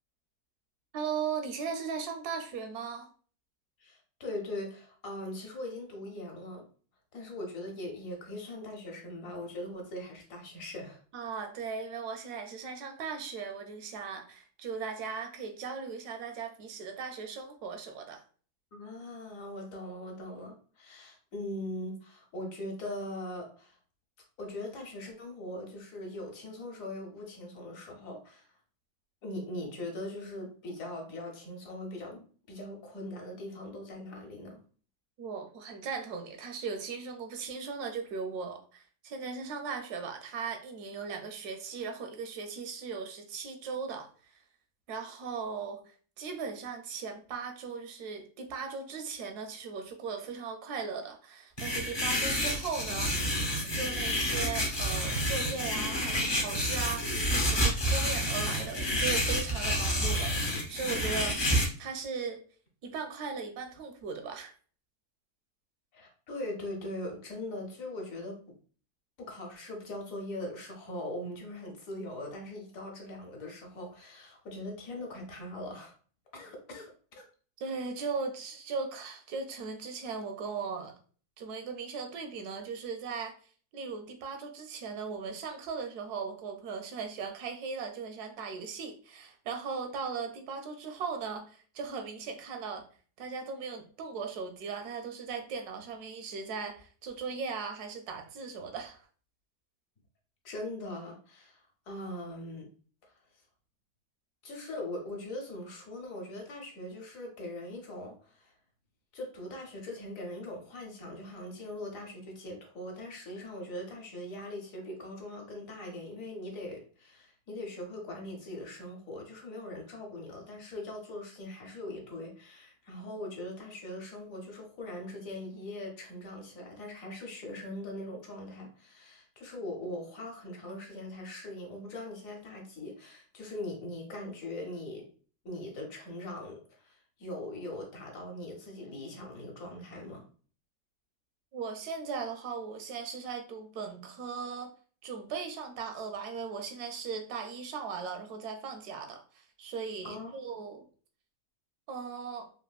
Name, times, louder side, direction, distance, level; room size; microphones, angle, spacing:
voice 1, 0.9-3.1 11.1-18.2 35.2-44.1 44.9-53.3 53.7-61.4 61.8-62.4 62.8-64.5 77.6-80.9 81.4-83.3 83.7-92.9 93.2-99.0 141.5-144.7 145.0-150.8 151.9-152.5, right 5 dB, 80° right, 1.1 m, -38 dB
voice 2, 3.8-6.7 7.1-11.0 18.7-23.8 24.4-28.5 29.2-34.6 65.9-68.4 69.2-75.9 76.3-76.9 77.2-77.3 100.4-102.7 103.0-103.2 104.4-108.5 109.1-135.0 135.4-140.2 150.0-150.3, left 1 dB, 65° left, 1.2 m, -41 dB
sound 1, 51.6-61.7, equal, 35° left, 0.4 m, -29 dB
3.3 x 2.5 x 2.3 m
omnidirectional pair, 1.7 m